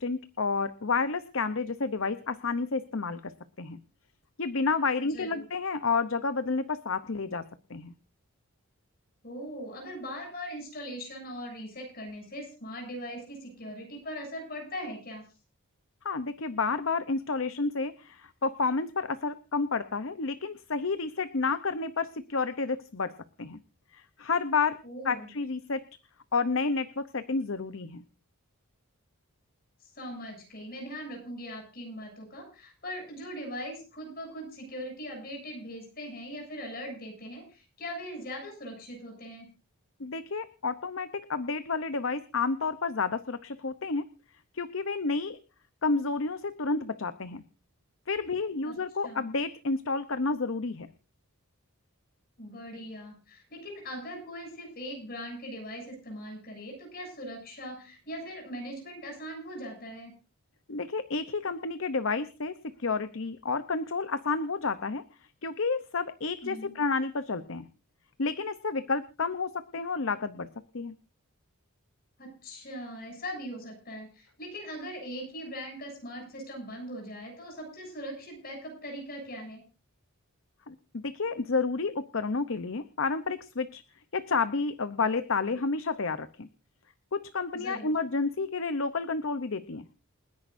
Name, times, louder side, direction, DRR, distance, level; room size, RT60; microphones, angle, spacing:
voice 1, 0.0-3.3 3.6-3.8 4.4-7.4 7.7-7.9 16.0-23.1 23.4-23.6 23.9-24.8 25.0-25.8 26.3-28.0 40.0-44.0 44.5-45.4 45.8-47.4 48.1-50.9 60.7-62.5 62.8-65.0 65.4-67.7 68.2-70.5 70.7-70.9 80.7-83.8 84.1-86.5 87.1-90.1, left 4 dB, 60° left, 11 dB, 0.8 m, -30 dB
voice 2, 5.0-5.5 9.2-15.2 24.8-25.3 29.8-39.5 48.6-48.7 49.0-49.2 52.4-60.1 66.4-66.7 72.2-79.6 87.5-87.9, equal, 45° left, 2 dB, 7.3 m, -40 dB
28.5 x 10.5 x 2.6 m, 0.32 s
head